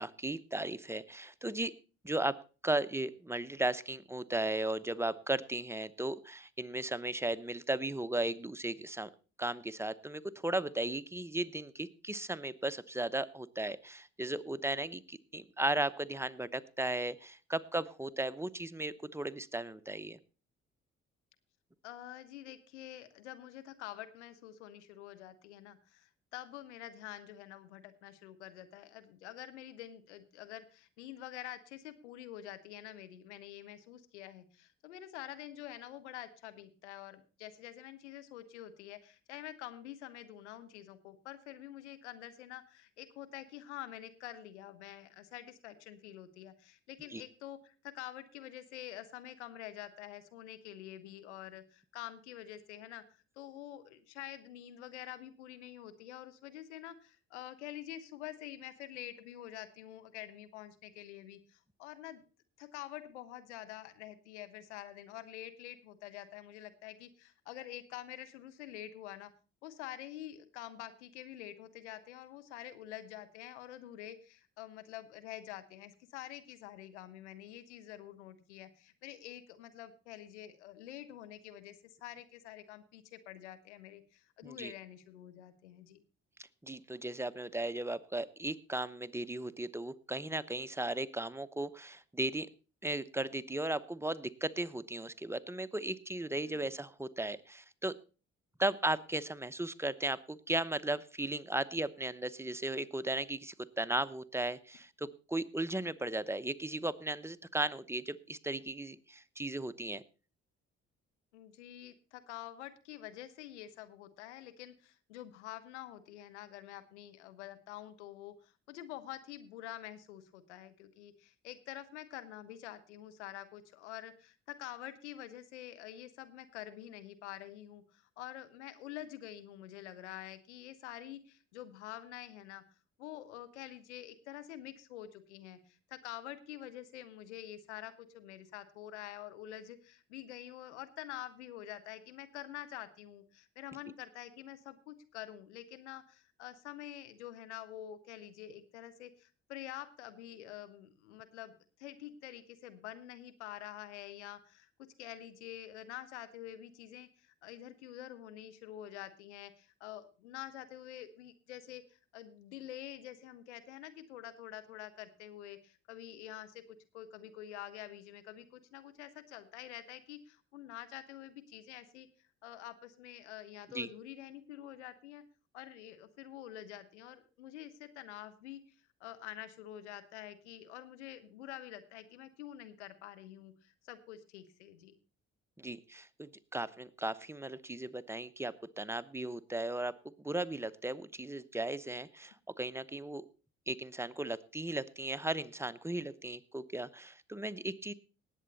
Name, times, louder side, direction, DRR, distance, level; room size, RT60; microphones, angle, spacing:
voice 1, 0.0-1.7 2.0-9.1 9.4-20.2 47.1-47.2 84.4-84.7 86.4-92.5 92.8-98.0 98.6-110.0 173.7-173.9 185.6-193.3 193.7-197.9, right 1 dB, 5° right, 14 dB, 0.9 m, -36 dB
voice 2, 21.8-62.2 62.6-69.3 69.6-86.0 96.4-96.7 111.3-132.6 133.0-151.5 151.8-154.7 155.0-166.6 166.9-172.1 172.4-175.2 175.5-185.0, left 13 dB, 90° left, 10 dB, 1.1 m, -47 dB
18.5 x 8.2 x 4.0 m, 0.35 s
hypercardioid pair, 50°, 34 cm